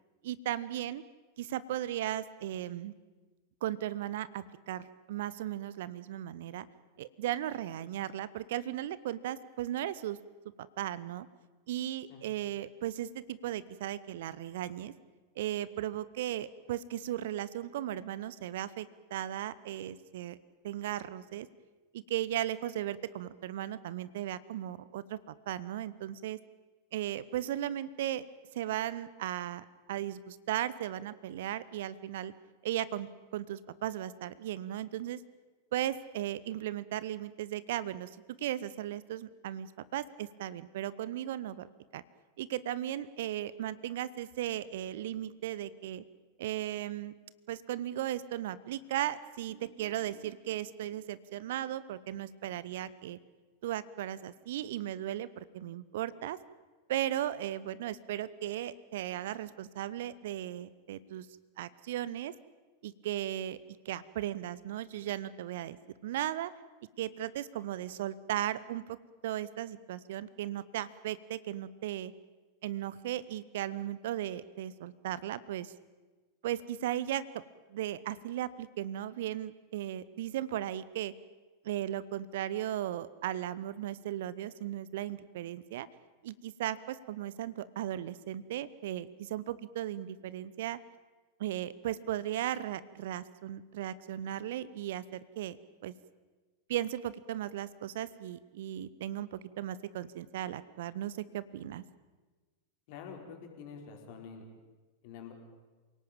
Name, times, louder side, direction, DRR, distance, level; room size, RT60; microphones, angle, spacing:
voice 1, 0.2-1.0 1.4-2.9 3.6-6.7 7.0-10.2 10.8-11.3 11.7-14.9 15.4-20.4 20.6-21.5 21.9-26.4 26.9-28.3 28.5-32.3 32.6-35.2 35.7-41.7 41.9-42.0 42.4-46.0 46.4-47.1 47.5-53.2 53.6-56.4 56.9-61.3 61.6-62.3 62.8-63.6 63.8-66.5 67.0-69.0 69.2-72.1 72.6-75.7 76.4-77.4 77.7-81.1 81.6-85.9 86.2-90.8 91.4-95.6 95.8-95.9 96.7-101.8, right 12 dB, 55° right, 18 dB, 0.9 m, -36 dB
voice 2, 102.9-104.4 105.0-105.3, left 6 dB, 50° left, 3 dB, 4.6 m, -47 dB
27.5 x 18.5 x 8.8 m, 1.3 s
figure-of-eight pair, 90°, 0 cm